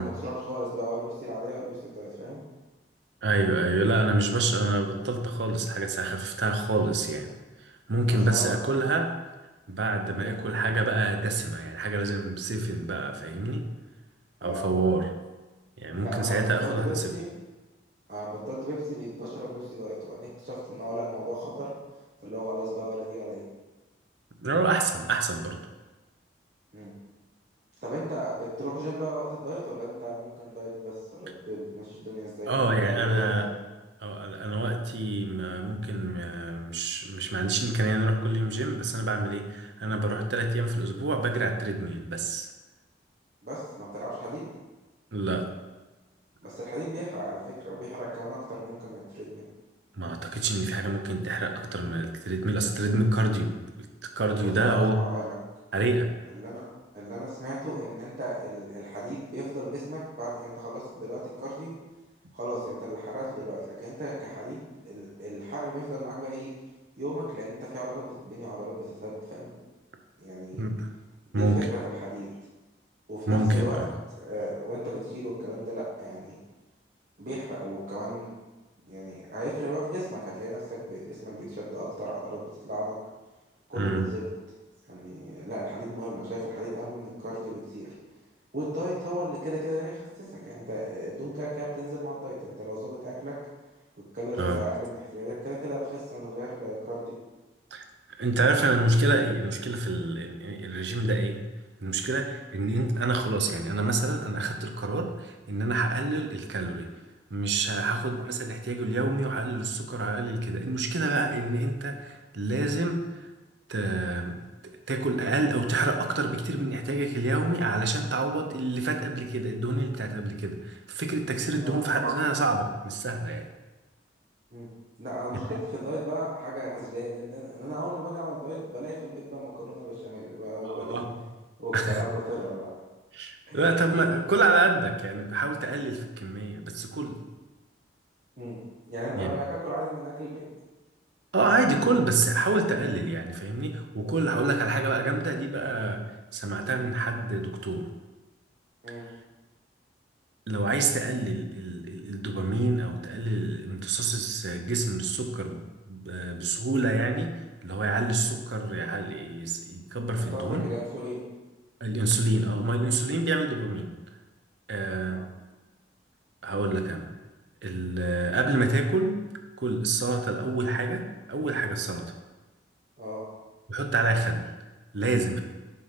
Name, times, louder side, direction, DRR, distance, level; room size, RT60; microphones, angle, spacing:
voice 1, 0.0-2.4 8.1-8.6 10.2-10.4 14.4-14.7 16.0-17.3 18.1-21.7 22.2-23.4 26.7-26.9 27.8-33.5 43.4-44.5 46.4-49.4 54.4-55.3 56.2-56.6 56.9-61.7 62.3-66.5 67.0-69.5 70.2-70.7 71.3-72.3 73.1-73.8 74.1-76.4 77.2-78.3 78.9-82.9 83.7-84.3 84.9-87.9 88.5-93.3 94.1-97.2 107.8-108.0 121.6-121.8 124.5-124.7 125.0-131.0 131.6-132.7 133.5-133.8 138.4-138.6 138.9-140.4 148.8-149.0 158.3-158.4 160.1-161.2 165.0-165.2 173.0-173.2, equal, 50° right, -8 dB, 1.6 m, -35 dB
voice 2, 3.2-7.3 7.9-9.1 9.7-13.7 14.4-15.1 15.8-17.0 24.4-25.6 32.5-33.5 34.0-42.5 45.1-45.5 50.0-55.0 55.7-56.1 70.6-70.9 71.3-71.7 73.3-73.9 83.8-84.1 94.4-94.6 97.7-97.9 98.2-101.5 101.8-106.9 107.3-113.0 113.7-123.5 130.6-131.0 131.7-132.0 133.1-137.2 139.2-139.3 141.3-147.9 150.5-160.6 161.8-163.9 164.7-165.3 166.4-167.1 167.6-169.2 169.6-172.1 173.7-174.5 174.9-175.4, right 2 dB, 80° right, 6 dB, 0.8 m, -27 dB
7.5 x 5.7 x 4.0 m, 1.1 s
head